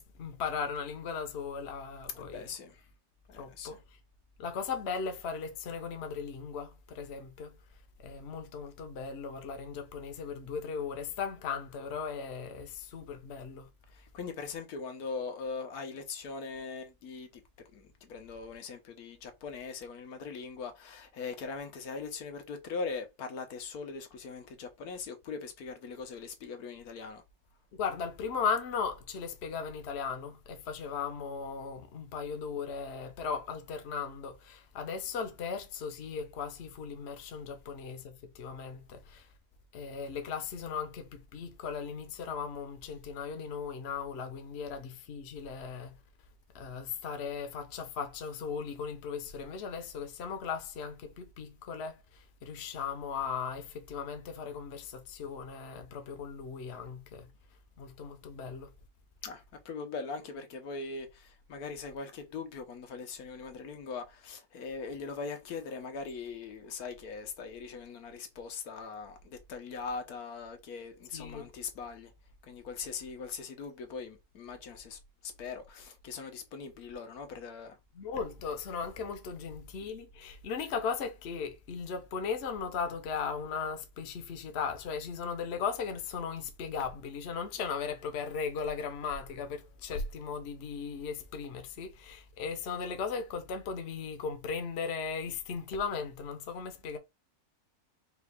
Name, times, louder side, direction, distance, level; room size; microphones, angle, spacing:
voice 1, 0.0-2.4 3.3-3.8 4.4-7.5 8.0-13.7 27.7-39.3 39.7-46.0 46.5-57.3 57.8-58.7 71.1-71.5 77.9-97.0, left 6 dB, 55° left, 0.9 m, -37 dB
voice 2, 2.1-2.9 3.3-3.8 13.9-17.3 17.7-27.2 59.2-72.1 72.4-77.8, left 4 dB, 85° left, 1.3 m, -41 dB
4.7 x 2.5 x 3.4 m
omnidirectional pair, 1.5 m